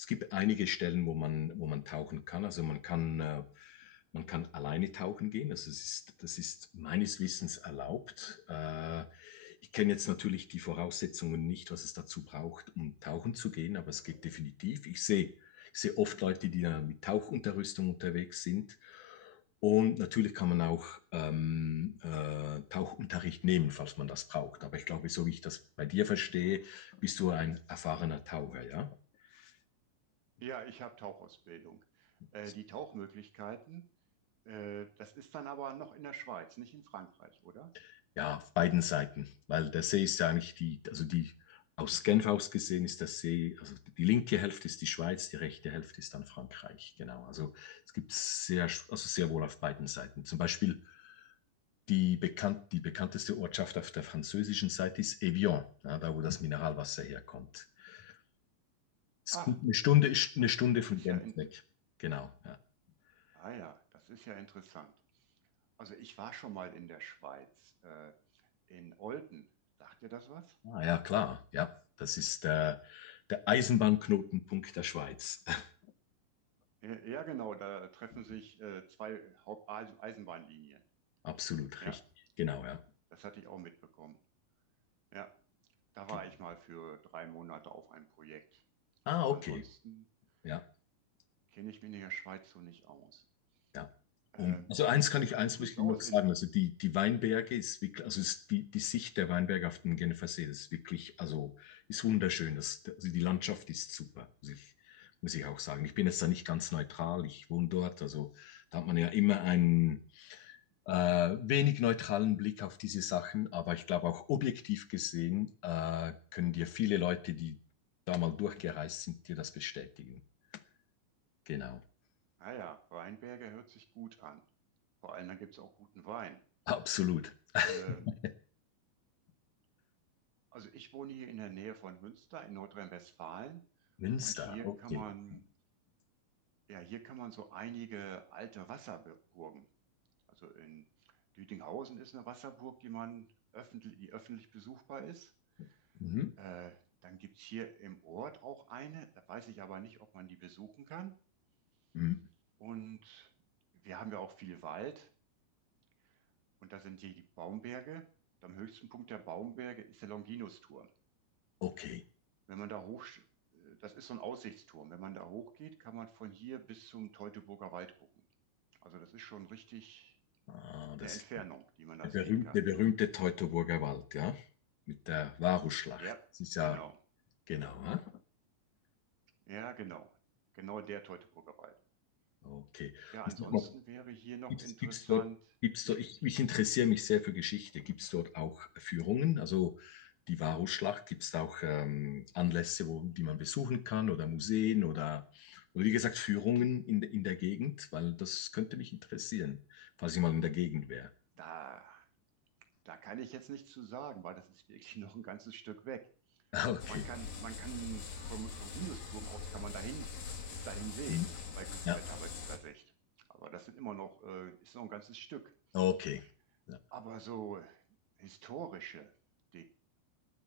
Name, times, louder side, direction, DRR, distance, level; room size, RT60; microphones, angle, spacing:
voice 1, 0.0-15.3 15.6-28.9 29.3-29.5 37.8-51.2 51.9-58.2 59.3-61.5 62.0-62.6 70.6-71.7 72.0-75.7 81.2-82.0 82.4-82.8 89.1-89.6 90.4-90.6 93.7-93.9 94.4-110.6 110.9-117.6 118.1-120.2 121.5-121.8 126.7-128.1 134.0-135.0 146.0-146.3 151.9-152.2 161.6-162.0 170.5-171.2 172.1-174.5 174.9-176.1 176.4-176.8 177.5-178.1 182.4-183.6 184.9-185.2 185.6-201.1 206.5-207.1 211.1-211.3 211.9-212.0 215.7-216.2 216.7-216.8, left 12 dB, 70° left, 12 dB, 2.4 m, -34 dB
voice 2, 30.4-33.8 34.5-37.7 59.3-59.5 60.9-61.3 63.3-64.9 65.8-68.1 68.7-69.5 69.8-70.6 76.8-80.8 81.8-82.0 83.1-83.7 84.0-84.2 85.1-85.3 85.9-88.6 89.3-90.1 91.5-93.2 94.3-94.7 95.5-96.2 122.4-124.4 125.0-126.4 127.6-128.0 130.5-133.6 134.2-135.4 136.7-139.7 140.4-140.8 141.3-143.3 143.5-145.3 145.6-145.7 146.4-151.1 152.6-153.3 153.8-155.1 156.6-158.0 158.4-160.9 162.5-163.2 163.5-168.1 168.8-170.1 171.0-172.5 176.0-176.2 176.6-176.9 179.5-180.1 180.5-181.7 183.1-185.3 185.9-186.0 201.4-202.1 202.9-206.0 206.9-210.1 210.5-211.2 211.6-212.8 213.3-215.4 216.9-217.8 218.2-219.1 219.5-219.6, right 10 dB, 60° right, 8 dB, 2.9 m, -46 dB
sound 1, 206.8-212.6, left 5 dB, 85° left, 4.5 m, -43 dB
19.5 x 8.1 x 8.3 m, 0.42 s
omnidirectional pair, 4.0 m